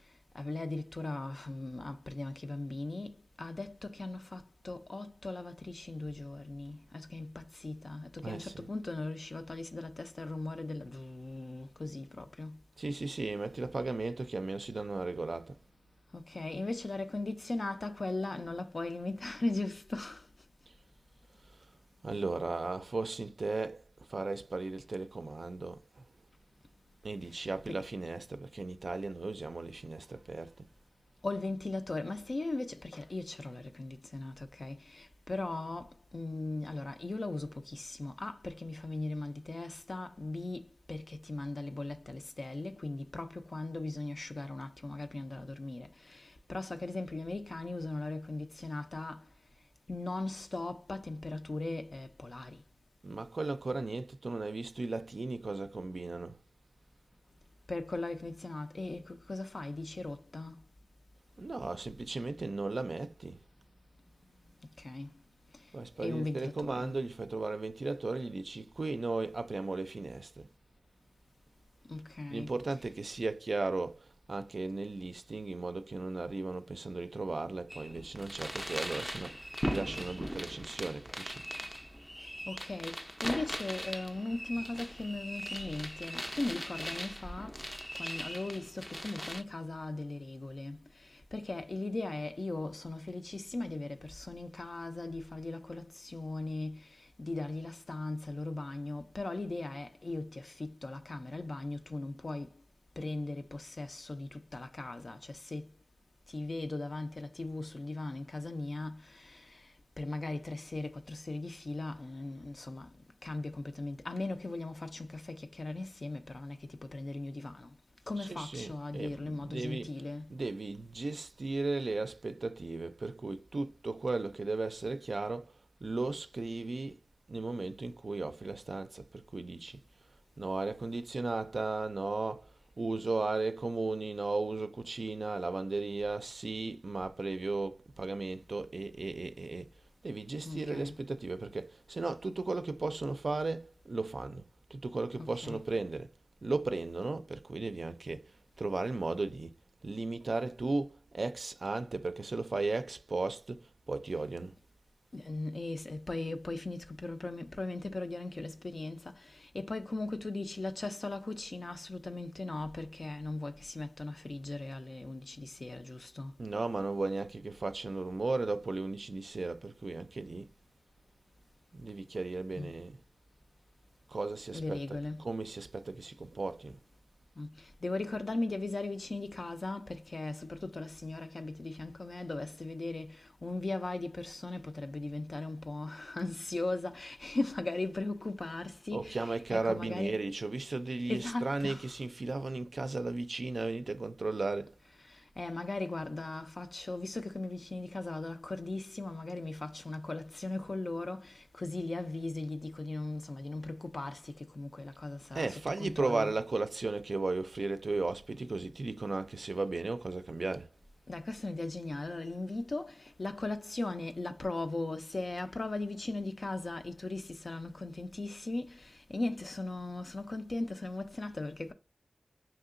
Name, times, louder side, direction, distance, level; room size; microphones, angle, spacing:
voice 1, 0.3-12.6 16.1-20.3 27.2-27.8 31.2-49.3 49.9-52.6 57.7-60.7 64.6-65.1 65.5-65.7 66.0-67.0 71.9-72.5 82.2-87.6 87.9-102.6 103.0-105.7 106.3-117.8 118.1-120.3 140.4-141.0 145.2-145.6 155.1-166.4 172.6-172.7 174.5-175.3 177.4-190.1 191.1-191.9 195.0-206.3 211.1-221.7, left 2 dB, 60° left, 0.5 m, -38 dB
voice 2, 8.2-8.7 12.8-15.6 22.0-26.0 27.0-30.5 53.0-56.4 61.4-63.4 65.7-70.5 72.3-81.4 118.1-119.9 120.3-125.5 125.8-127.0 127.3-129.8 130.4-132.5 132.8-139.7 140.0-144.5 144.7-146.1 146.4-148.3 148.6-149.5 149.8-154.5 166.4-170.5 171.7-173.0 174.1-176.8 188.9-194.7 205.3-210.7, right 3 dB, 70° right, 0.4 m, -36 dB
sound 1, 77.7-89.4, equal, 5° left, 0.5 m, -40 dB
5.6 x 2.8 x 2.5 m
cardioid pair, 40°, 0 cm